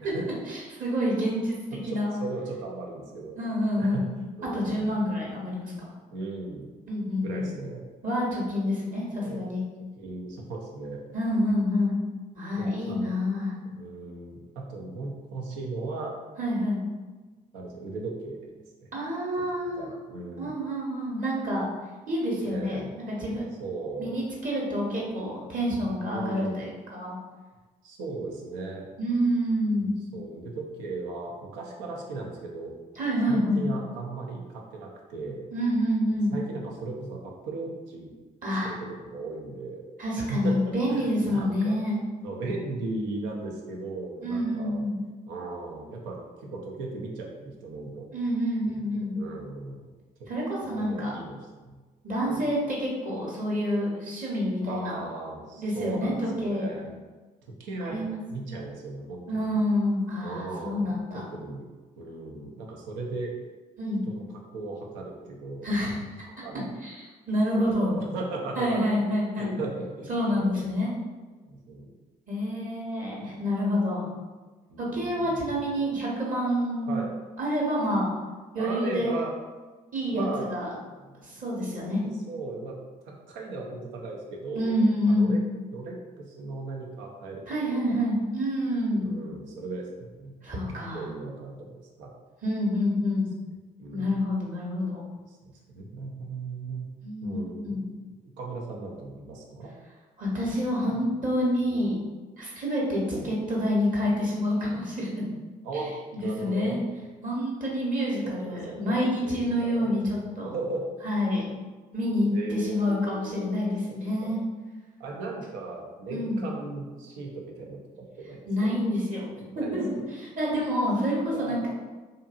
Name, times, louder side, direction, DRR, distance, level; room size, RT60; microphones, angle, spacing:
voice 1, 0.5-2.1 3.4-4.0 4.5-5.7 6.9-7.4 8.0-9.6 11.1-11.9 12.3-13.5 16.4-16.8 18.9-19.9 20.4-21.7 22.1-23.4 24.0-27.1 29.0-29.9 32.9-33.6 35.5-36.3 38.4-38.8 40.0-42.0 44.2-45.0 48.1-49.1 50.3-51.2 52.0-55.0 55.6-56.7 57.8-58.2 59.3-61.3 63.8-64.0 65.6-65.9 66.8-67.9 68.5-69.5 70.1-70.9 72.3-74.1 74.8-77.0 77.4-78.1 78.5-79.1 79.9-80.7 81.2-82.0 84.5-85.4 87.5-89.1 90.4-91.1 92.4-93.3 93.9-95.0 97.0-97.8 100.2-102.0 102.4-105.2 106.2-106.8 107.2-110.5 111.0-111.5 111.9-114.4 116.1-116.4 118.5-119.3 119.5-121.7, equal, 45° right, -4 dB, 1.1 m, -27 dB
voice 2, 1.9-3.4 3.8-4.0 4.4-5.0 6.1-6.7 7.2-7.9 9.2-9.4 10.0-11.0 11.3-11.4 12.6-13.1 13.7-16.1 17.5-18.4 18.8-18.9 19.8-20.5 22.5-22.9 23.6-24.2 26.1-26.6 27.8-28.9 29.8-32.7 33.3-35.5 36.1-38.1 38.9-39.9 40.2-40.6 40.9-41.8 42.2-44.9 45.3-48.1 48.7-48.8 49.1-49.8 50.2-50.3 50.6-51.8 52.2-52.5 54.6-56.9 57.5-58.0 58.3-59.6 60.2-61.7 62.0-63.3 64.1-64.2 64.5-65.7 66.3-66.7 67.5-70.8 71.4-71.9 74.7-75.5 76.9-77.1 78.6-79.3 80.1-81.3 81.8-82.8 83.1-84.7 85.0-85.4 85.7-87.4 87.9-88.0 89.0-90.3 90.9-92.1 93.8-94.2 95.7-96.9 97.2-97.8 98.2-99.7 100.9-101.0 101.6-101.9 105.6-106.8 108.2-110.0 110.4-110.8 112.3-113.6 114.2-114.3 115.0-118.4 119.4-119.8 121.3-121.6, right 3 dB, 85° right, 0 dB, 0.5 m, -37 dB
2.7 x 2.5 x 2.4 m, 1.3 s
supercardioid pair, 50°, 19 cm